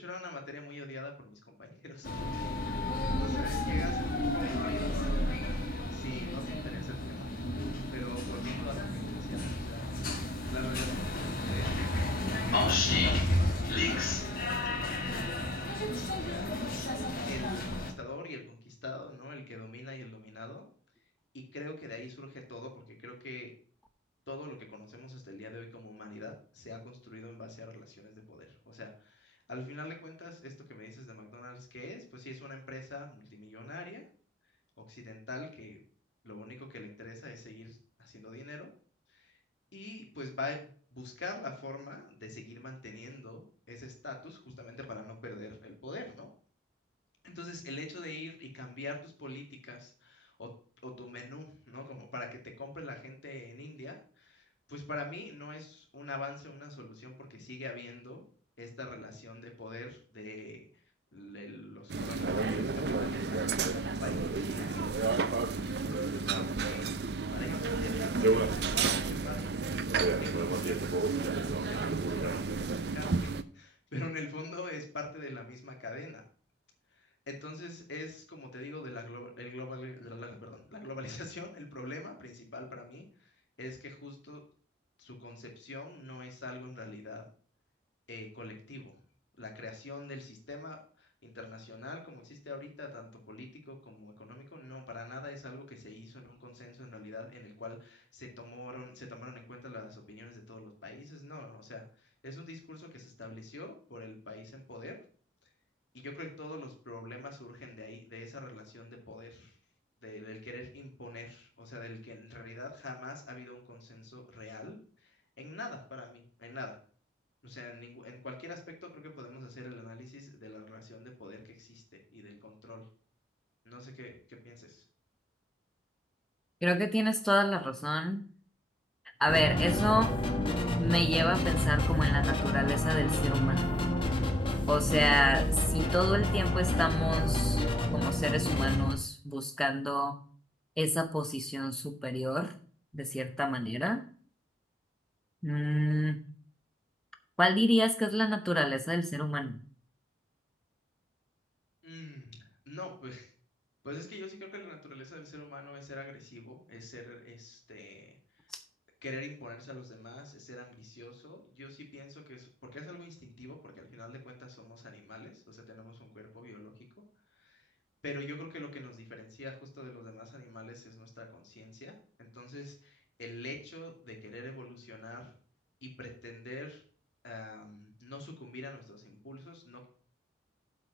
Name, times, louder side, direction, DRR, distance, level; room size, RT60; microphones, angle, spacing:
voice 1, 0.0-2.6 3.2-5.1 5.9-7.3 7.9-9.9 10.5-11.8 12.4-15.7 16.1-17.0 17.3-20.7 21.5-23.5 24.3-34.0 34.8-35.8 36.2-38.7 39.1-39.3 39.7-46.3 47.2-50.5 50.8-58.2 58.6-60.7 61.1-69.5 69.9-76.2 76.9-83.3 83.6-84.4 85.0-87.2 88.1-89.0 89.4-101.8 102.2-105.0 105.9-109.5 110.0-115.1 115.4-116.8 117.4-122.9 123.6-124.8 151.8-153.3 153.8-158.2 159.0-166.7 167.4-167.6 168.0-171.9 172.2-175.3 175.8-176.8 177.2-179.9, left 2 dB, 70° left, 2 dB, 2.5 m, -45 dB
sound 1, 2.0-17.9, left 2 dB, 45° left, 1.7 m, -32 dB
sound 2, 61.9-73.4, right 4 dB, 55° right, 0.6 m, -31 dB
voice 2, 126.6-128.2 129.2-130.1 130.8-133.7 134.7-137.6 137.9-140.2 140.8-142.5 142.9-144.0 145.4-146.2 147.4-149.6, equal, 5° left, 7 dB, 0.8 m, -29 dB
sound 3, 129.3-138.9, left 1 dB, 25° left, 1.0 m, -29 dB
7.7 x 5.2 x 7.2 m, 0.43 s
head